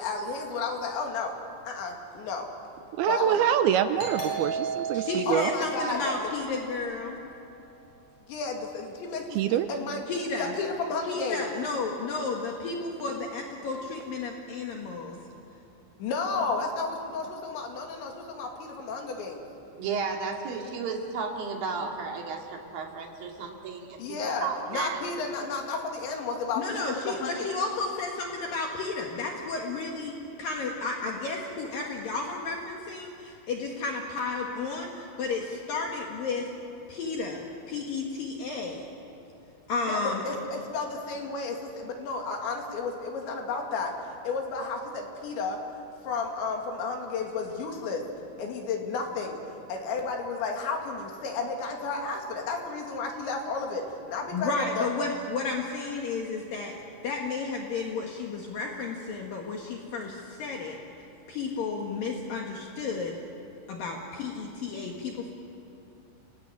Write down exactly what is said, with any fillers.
At Hazelwood, I was like, oh no, uh-uh, no. What happened with Hallie? I've met her before. She seems like a sweet girl. She said something about Peter, girl. Yeah, she mentioned Peter? And my Peter. Yeah, Peter from Hunger Games. No, no, the people for the ethical treatment of animals. No, that's not what no, she was talking about. No, no, no, she was talking about Peter from the Hunger Games. Yeah, that's who she was talking about. Her, I guess, her preference or something. Yeah, not Peter, not, not not for the animals. About no, Peter no, she, but she also said something about Peter. That's what really kind of, I, I guess, whoever y'all were referencing, it just kind of piled on. But it started with Peter, P E T A. Um, yeah, it, it spelled the same way. It's, but no, honestly, it was it was not about that. It was about how she said Peter from um, from the Hunger Games was useless and he did nothing. And everybody was like, how can you say? And they got to her ass for that. That's the reason why she left all of it. Not because right, but what, what I'm saying is, is that that may have been what she was referencing, but when she first said it, people misunderstood about P E T A. People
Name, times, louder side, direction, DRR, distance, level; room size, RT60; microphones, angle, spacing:
voice 1, 0.0-1.4 1.7-2.5 3.1-3.4 5.3-6.4 8.3-11.5 16.0-19.4 24.0-27.5 39.9-43.9 44.2-45.6 46.1-48.1 48.4-49.4 49.7-54.9, left 4 dB, 90° left, 2 dB, 4.7 m, -32 dB
voice 2, 3.0-5.5 9.4-9.7, right 9 dB, 75° right, 9 dB, 2.4 m, -25 dB
Doorbell, 4.0-7.3, right 6 dB, 45° left, 6.8 m, -35 dB
voice 3, 4.9-7.2 10.1-10.5 11.1-15.2 26.6-30.1 30.4-36.5 36.9-38.8 39.7-40.2 54.3-56.8 57.0-60.8 61.3-63.2 63.7-65.3, left 4 dB, 60° left, 0 dB, 3.1 m, -32 dB
voice 4, 19.8-25.0, right 5 dB, 60° right, 1 dB, 4.0 m, -33 dB
30.0 x 19.0 x 9.6 m, 2.7 s
omnidirectional pair, 5.0 m